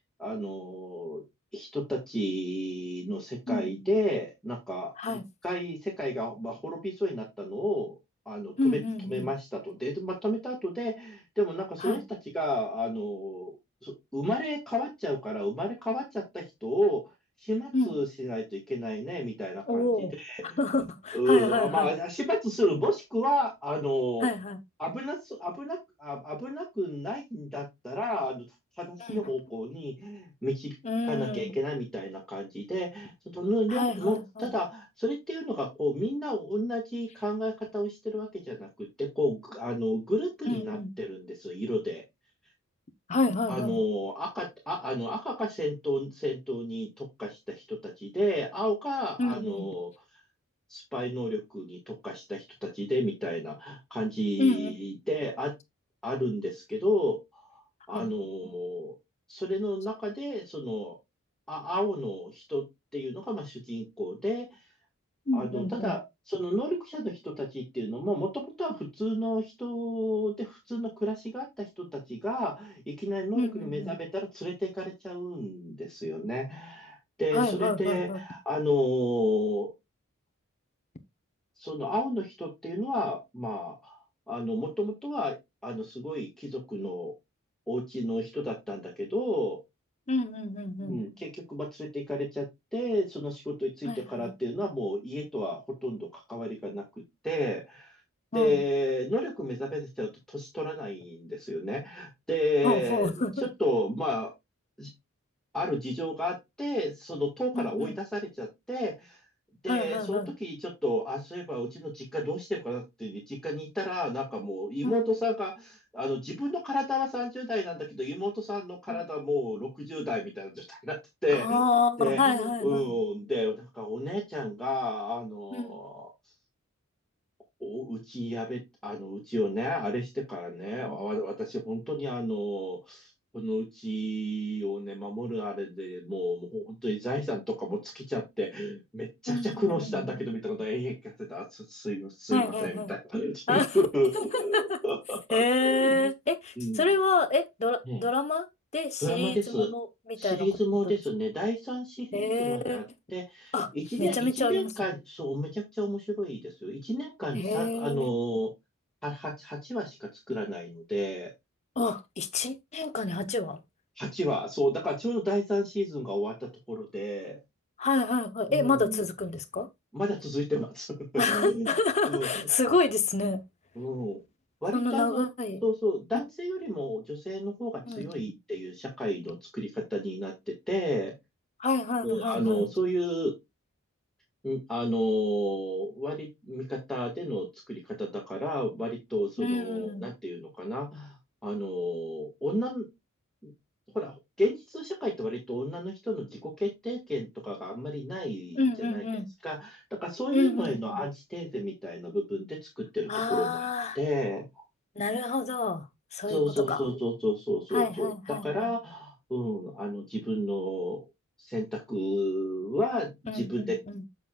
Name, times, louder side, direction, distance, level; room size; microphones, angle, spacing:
voice 1, 0.2-1.2 1.5-7.9 8.3-8.8 9.1-12.0 12.3-17.0 17.4-20.8 21.1-24.3 24.8-28.5 28.8-30.8 31.0-42.0 43.5-49.9 50.7-55.5 56.0-57.6 57.9-59.0 59.3-61.0 61.5-62.7 62.9-64.6 65.3-66.0 66.3-79.7 81.6-84.0 84.3-85.4 85.6-87.1 87.7-89.6 90.8-92.5 92.7-96.8 97.2-97.9 98.3-104.3 104.8-104.9 105.5-109.2 109.6-121.6 122.0-126.1 127.6-146.1 146.6-146.9 147.9-148.0 149.0-149.7 150.2-152.8 153.1-158.5 159.0-160.0 160.3-161.3 164.0-167.4 168.5-169.0 169.9-170.9 171.1-171.7 172.1-172.5 173.8-174.2 174.6-175.3 175.6-181.2 182.0-183.3 184.4-191.2 191.4-192.8 193.4-193.5 193.9-199.0 199.4-203.7 203.9-204.4 206.3-211.1 211.4-213.8, equal, 5° left, 1.7 m, -32 dB
voice 2, 3.5-3.9 5.0-5.2 8.6-9.3 11.8-12.0 17.7-17.9 19.7-20.1 20.4-21.9 24.2-24.6 29.0-29.3 30.8-31.5 33.7-34.5 40.4-40.9 43.1-43.8 49.2-49.7 54.4-54.7 57.9-58.1 65.3-65.9 73.3-73.9 77.3-78.2 90.1-91.0 93.8-94.3 98.3-98.6 102.6-103.5 107.5-108.0 109.7-110.3 114.8-115.1 118.9-119.0 121.3-122.8 125.5-125.8 130.7-131.0 139.3-140.2 142.3-142.9 143.5-143.7 144.2-144.8 145.3-148.5 148.7-150.5 150.8-150.9 152.1-152.8 153.5-153.7 154.0-154.7 157.4-158.1 161.8-163.6 167.8-169.7 171.2-173.4 174.7-175.6 177.9-178.1 181.6-182.7 189.4-190.1 198.6-199.3 200.3-201.0 203.1-204.0 205.0-205.8 206.1-206.4 206.7-206.8 207.7-208.7 213.3-214.1, left 3 dB, 30° left, 0.8 m, -28 dB
7.0 x 7.0 x 2.3 m
head